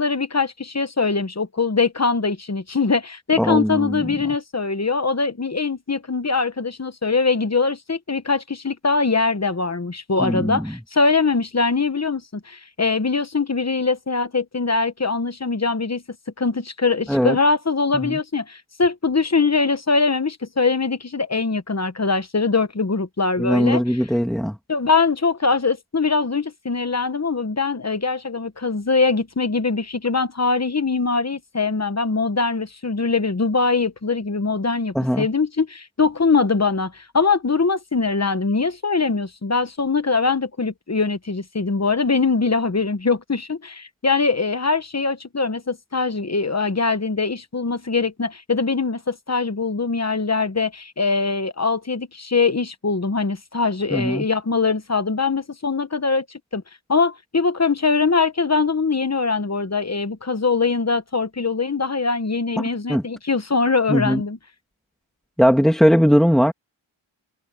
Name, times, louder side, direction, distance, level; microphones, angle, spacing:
voice 1, 0.0-16.0 16.4-23.8 24.7-56.6 56.9-64.4, left 4 dB, 35° left, 1.2 m, -22 dB
voice 2, 3.4-4.1 10.2-10.7 17.1-17.4 17.9-18.2 23.4-24.6 35.0-35.3 53.9-54.2 62.6-62.7 62.9-63.0 63.9-64.2 65.4-66.5, equal, ahead, 2.0 m, -19 dB
wide cardioid pair, 70°, 47 cm